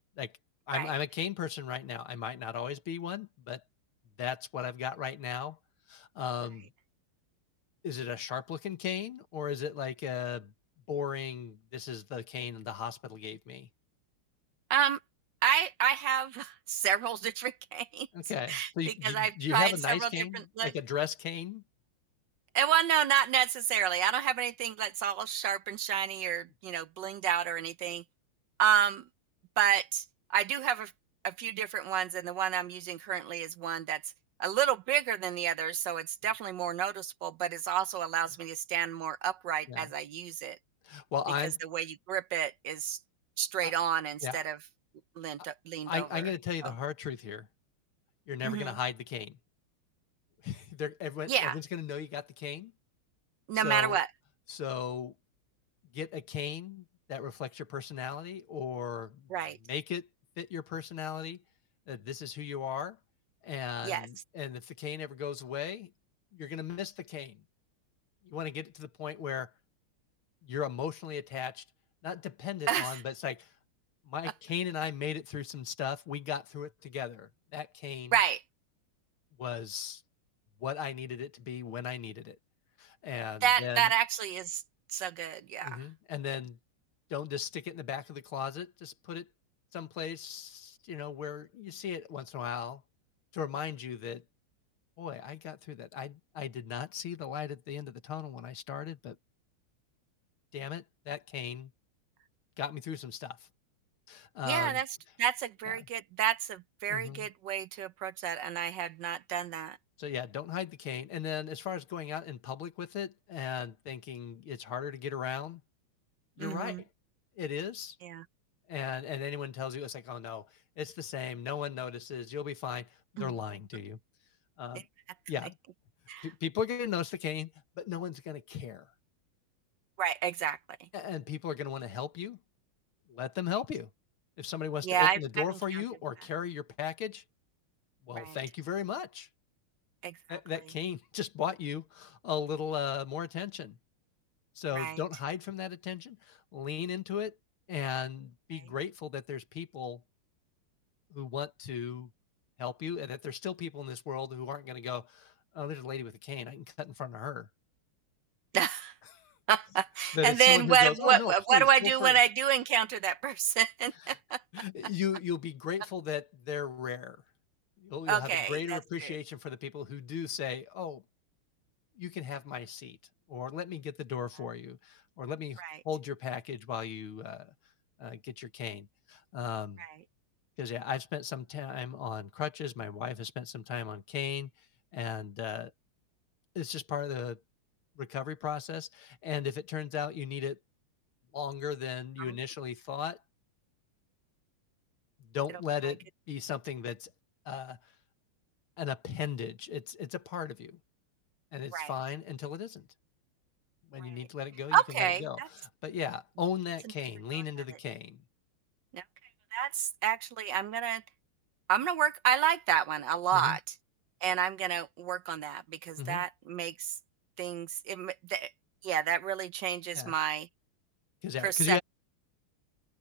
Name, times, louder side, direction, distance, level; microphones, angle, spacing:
voice 1, 0.7-3.6 4.2-5.6 5.9-6.7 7.8-10.5 10.9-13.7 18.1-21.6 39.7-39.9 40.8-41.6 43.6-43.7 44.2-44.4 45.9-47.5 48.3-49.4 50.4-52.7 53.5-54.0 54.5-55.1 55.9-59.3 59.7-60.1 60.4-61.4 61.9-63.0 63.4-65.9 66.3-67.4 68.3-69.5 70.4-71.6 72.0-73.5 74.1-78.1 79.4-80.0 80.6-82.4 82.8-83.9 85.6-86.6 87.1-89.3 89.7-92.8 93.3-94.2 95.0-99.2 100.5-101.7 102.6-103.4 104.1-104.8 105.7-105.8 106.9-107.3 110.0-115.6 116.4-116.8 117.4-118.0 118.7-120.5 120.8-122.9 123.1-124.0 124.6-124.9 125.3-125.6 126.2-127.5 127.8-128.9 130.9-132.4 133.1-133.9 134.4-137.2 138.1-139.3 140.3-143.8 144.6-147.4 147.7-150.0 151.1-152.1 152.6-157.5 159.2-159.3 160.1-162.1 164.5-167.2 167.8-171.0 172.0-173.0 173.3-177.5 178.0-179.8 180.6-184.5 184.9-185.7 186.6-187.4 188.0-190.6 191.3-193.2 195.3-197.1 197.5-197.8 198.8-200.8 201.5-202.9 203.9-208.2 213.3-213.6 216.0-216.2 219.9-220.1 221.2-221.8, left 8 dB, 75° left, 2.1 m, -37 dB
voice 2, 15.4-18.1 18.5-20.1 20.6-20.7 22.5-28.0 28.6-29.0 29.6-30.0 30.3-30.9 31.2-34.0 34.4-40.6 41.7-43.0 43.4-44.6 45.2-46.2 46.6-46.7 48.4-48.7 51.3-51.6 53.5-54.1 59.3-59.6 63.8-64.1 72.7-73.0 78.1-78.4 83.4-84.6 84.9-85.8 104.5-104.9 105.2-109.8 116.4-116.8 118.0-118.2 123.2-123.3 124.7-124.8 126.1-126.3 130.0-130.6 134.8-135.2 135.7-135.8 138.2-138.4 140.0-140.4 144.7-145.0 158.5-158.9 159.5-164.4 168.1-169.1 175.6-175.8 179.8-179.9 201.7-201.9 204.0-204.2 204.7-205.5 208.9-209.0 209.5-211.0 211.7-213.6 214.2-216.9 217.4-218.5 218.8-220.5 221.4-221.8, right 10 dB, 65° right, 1.2 m, -29 dB
omnidirectional pair, 2.3 m